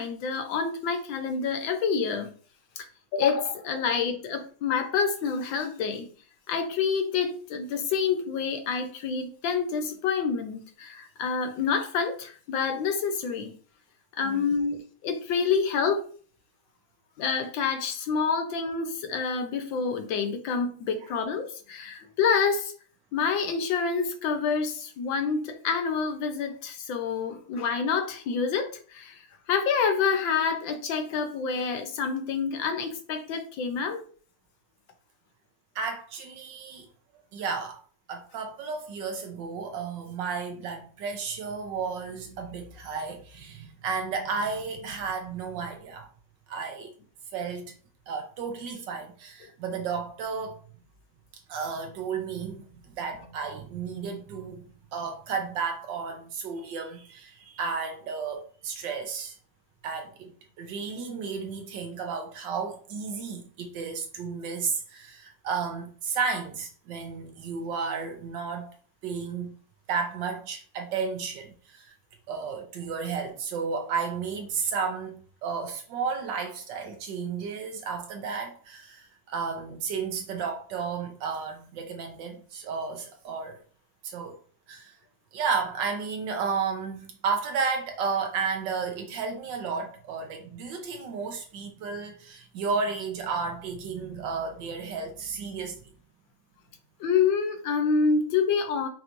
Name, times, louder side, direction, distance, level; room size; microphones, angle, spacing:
voice 1, 0.0-2.3 2.8-2.9 3.1-6.1 6.5-13.5 14.2-16.0 17.2-22.7 23.1-29.2 29.5-34.0 97.0-98.9, left 5 dB, 80° left, 1.5 m, -27 dB
voice 2, 35.7-36.9 37.3-37.8 38.1-46.1 46.5-46.9 47.3-47.7 48.1-50.6 51.5-59.3 59.8-60.3 60.6-68.7 69.0-69.5 69.9-71.9 72.3-83.6 84.0-84.4 84.7-84.9 85.3-95.9, right 5 dB, 70° right, 1.4 m, -33 dB
5.7 x 2.9 x 2.6 m
omnidirectional pair, 2.1 m